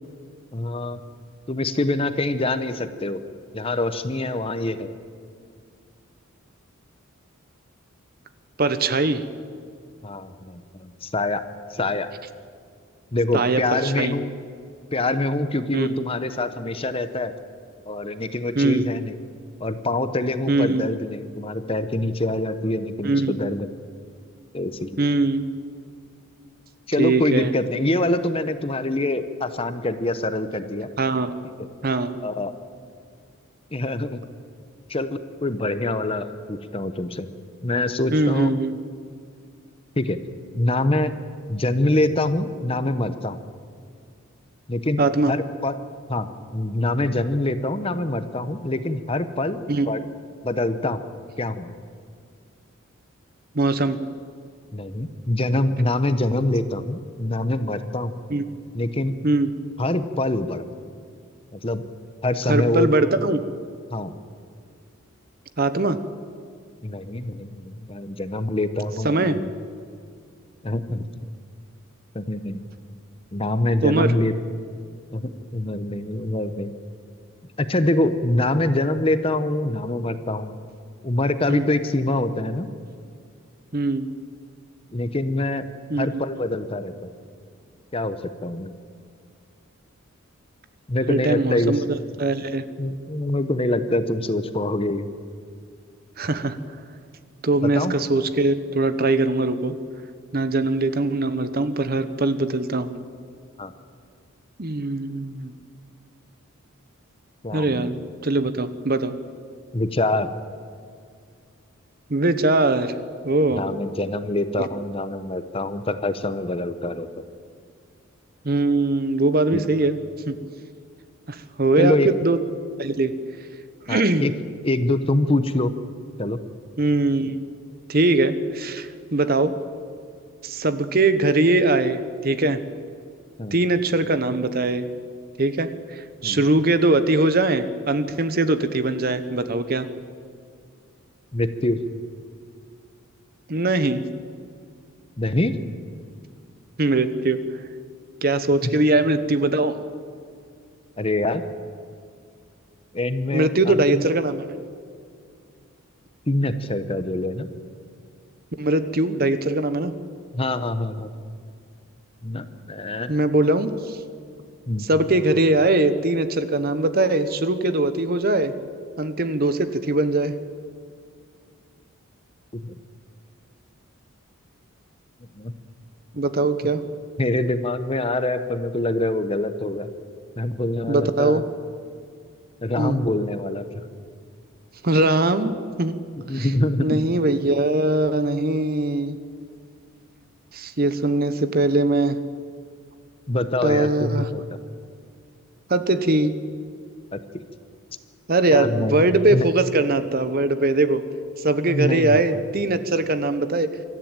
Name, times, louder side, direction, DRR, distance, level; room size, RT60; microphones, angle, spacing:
voice 1, 0.5-1.0 1.5-3.2 3.5-4.9 10.0-11.4 11.7-12.1 13.1-14.3 14.9-17.3 17.8-19.2 19.6-23.7 24.5-25.0 26.9-30.9 32.2-32.5 33.7-34.2 34.9-37.3 37.6-38.6 40.0-40.2 40.5-41.1 41.5-43.4 44.7-45.0 45.3-45.8 46.1-46.3 46.5-50.0 50.4-51.0 51.4-51.7 54.7-58.2 58.7-59.2 59.8-60.7 61.5-61.8 62.2-62.9 63.9-64.1 66.8-69.5 70.6-71.0 72.1-72.6 73.3-74.3 75.1-76.7 77.6-80.6 81.0-82.7 84.9-85.7 86.0-86.9 87.9-88.2 88.4-88.7 90.9-91.8 92.8-95.1 97.7-97.9 103.6-103.7 107.4-107.9 109.7-110.3 113.6-117.3 119.5-119.6 121.8-122.1 123.9-124.3 124.6-125.7 126.2-126.4 133.4-133.5 136.2-136.4 141.3-141.8 145.2-145.5 151.0-151.4 152.9-154.0 156.3-157.5 160.3-161.1 162.2-163.1 164.7-164.9 172.5-172.7 175.3-175.5 177.2-179.9 180.4-181.4 182.6-183.6 186.3-187.0 193.3-194.6 197.1-197.2 198.5-199.0 199.3-199.5 201.7-202.2, left 2 dB, 25° left, 11 dB, 0.9 m, -25 dB
voice 2, 8.6-9.2 13.3-14.1 15.7-15.9 18.5-18.9 20.5-20.9 23.0-23.3 25.0-25.4 27.0-27.5 31.0-31.3 31.8-32.2 38.1-38.7 45.0-45.3 49.7-49.9 53.5-54.0 58.3-58.4 59.2-59.5 62.5-63.4 65.6-66.0 69.0-69.4 73.8-74.1 81.5-81.7 83.7-84.1 85.9-86.2 91.1-91.9 92.2-92.6 96.2-96.6 97.4-99.7 100.3-103.0 104.6-105.5 107.5-109.2 112.1-112.9 113.2-113.6 118.4-120.0 120.3-120.4 121.3-122.4 122.8-123.1 123.9-124.3 126.8-127.4 127.9-129.6 130.4-132.6 133.5-134.9 135.4-139.9 143.5-144.0 146.8-147.4 148.2-149.8 153.3-154.6 158.6-159.9 163.1-164.0 164.8-168.5 169.0-170.4 176.1-176.8 180.9-181.4 182.8-183.0 184.8-185.9 186.3-186.5 186.8-189.2 190.5-192.2 193.6-194.3 195.7-196.3 198.3-201.0 201.4-203.7, right 2 dB, 45° right, 12 dB, 1.0 m, -21 dB
24.5 x 13.5 x 9.0 m, 2.2 s
head